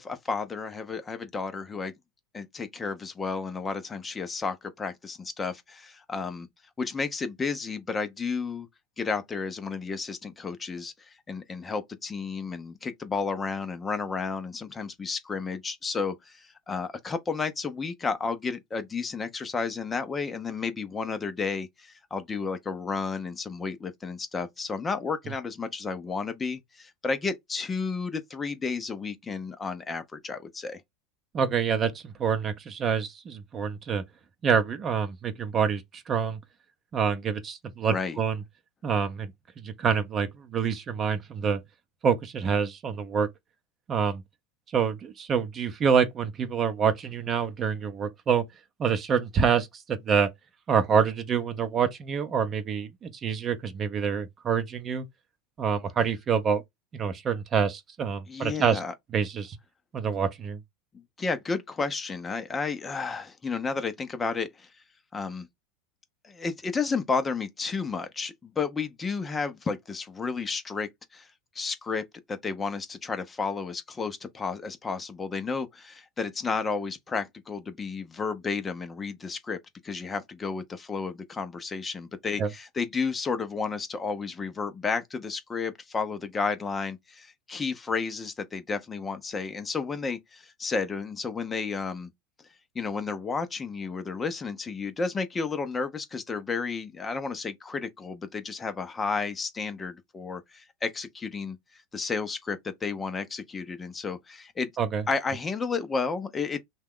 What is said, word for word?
a father. I have a I have a daughter who I, I take care of as well, and a lot of times she has soccer practice and stuff, um, which makes it busy. But I do get out there as one of the assistant coaches and and help the team and kick the ball around and run around, and sometimes we scrimmage. So. Uh, a couple nights a week, I- I'll get a decent exercise in that way, and then maybe one other day, I'll do like a run and some weightlifting and stuff. So I'm not working out as much as I want to be, but I get two to three days a week in on average, I would say. Okay, yeah, that's important. Exercise is important to, yeah, re- um, make your body strong, uh, give it s- the blood Right. flowing, um, and could you kind of like release your mind from the focus it has on the work. Um, so, d- so do you feel like when people are watching you now during your workflow, are there certain tasks that the are harder to do when they're watching you, or maybe it's easier because maybe they're encouraging you? Um, or how do you feel about you know certain tasks um, on a task Yeah. basis when they're watching you? Yeah, good question. I I uh, you know, now that I think about it, um it it doesn't bother me too much, but we do have like this really strict script that they want us to try to follow as close to pos- as possible. They know that it's not always practical to be verbatim and read the script because you have to go with the flow of the conversation, but they Yeah. they do sort of want us to always revert back to the script, follow the guideline, key phrases that they definitely want say. And so when they said and so when they um you know, when they're watching you or they're listening to you, it does make you a little nervous because they're very, I don't want to say critical, but they just have a high standard for executing the sales script that they want executed. And so it, Okay. I, I handle it well. It, it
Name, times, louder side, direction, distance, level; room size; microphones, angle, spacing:
voice 1, 0.0-1.9 2.3-6.5 6.8-8.7 9.0-30.8 37.9-38.2 58.3-58.9 61.2-64.7 65.1-65.5 66.2-71.3 71.5-72.0 72.3-79.6 79.8-92.1 92.7-104.7 105.1-106.6, left 4 dB, 20° left, 0.5 m, -32 dB
voice 2, 31.3-34.0 34.4-36.4 36.9-38.3 38.8-39.3 39.6-41.6 42.0-43.3 43.9-44.2 44.7-48.4 48.8-50.3 50.7-55.0 55.6-56.6 56.9-58.8 59.1-59.6 59.9-60.6 82.4-82.5 104.8-105.0, right 6 dB, 30° right, 0.6 m, -26 dB
2.8 x 2.2 x 3.5 m
supercardioid pair, 120°, 0 cm